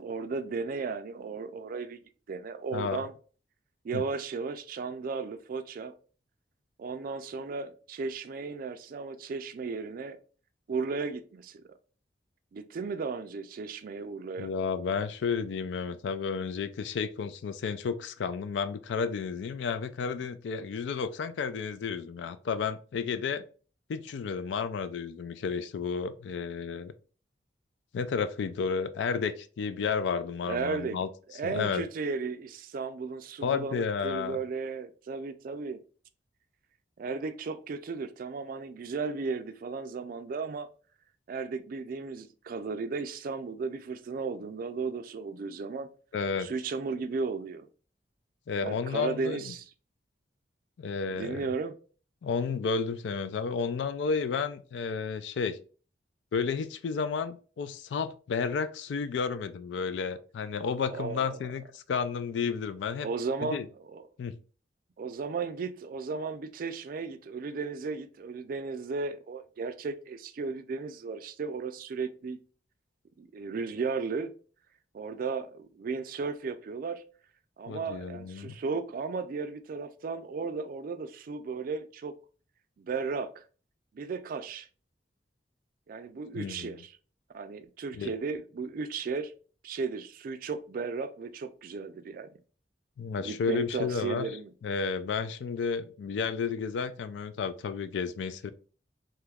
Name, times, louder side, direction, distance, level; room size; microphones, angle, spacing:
voice 1, 0.0-2.0 2.3-3.1 3.8-5.9 6.8-10.2 10.7-11.6 12.5-14.5 30.4-31.0 31.3-35.8 37.0-40.7 41.3-45.9 46.4-47.7 48.6-49.6 51.1-51.8 60.9-61.4 63.0-64.1 65.0-72.4 73.2-74.3 74.9-77.0 77.6-82.1 82.8-83.4 83.9-84.7 85.9-87.0 87.3-89.3 89.6-92.3 93.2-94.5, right 4 dB, 50° right, 0.3 m, -35 dB
voice 2, 14.4-23.4 23.9-26.9 27.9-31.1 31.4-31.8 33.4-34.4 46.1-46.5 48.5-49.4 50.8-51.5 52.2-55.6 56.3-63.1 63.4-63.7 64.2-64.3 77.7-78.6 86.4-86.7 88.0-88.1 93.0-94.3 94.6-98.5, left 5 dB, 85° left, 0.3 m, -32 dB
2.9 x 2.3 x 3.3 m
head